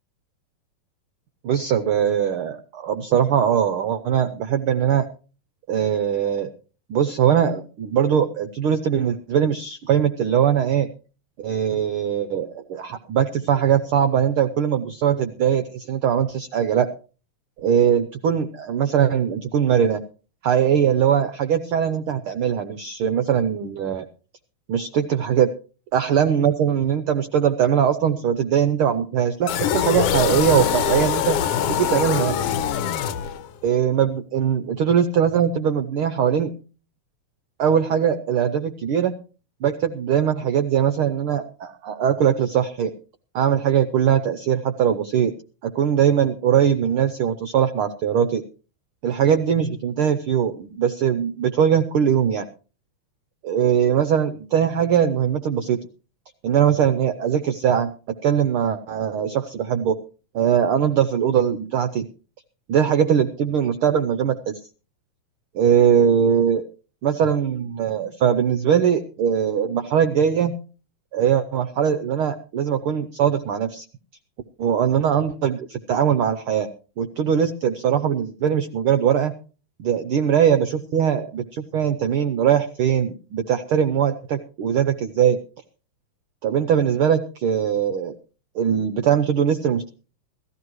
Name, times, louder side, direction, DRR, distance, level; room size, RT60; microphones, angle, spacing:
voice 1, 1.4-5.1 5.7-6.5 6.9-10.9 11.4-16.9 17.6-20.0 20.4-24.0 24.7-25.5 25.9-31.4 31.7-32.4 33.6-36.5 37.6-39.1 39.6-42.9 43.3-45.3 45.6-48.4 49.0-52.4 53.4-55.8 56.4-57.9 58.2-59.9 60.3-62.0 62.7-64.5 65.5-66.6 67.0-70.5 71.1-73.8 74.6-76.7 77.0-79.3 79.8-85.4 86.4-88.2 88.5-89.9, right 8 dB, 80° right, 9 dB, 1.2 m, -21 dB
sound 1, 29.5-33.7, left 8 dB, 70° left, 1.5 m, -23 dB
18.5 x 14.0 x 3.1 m, 0.36 s
omnidirectional pair, 3.4 m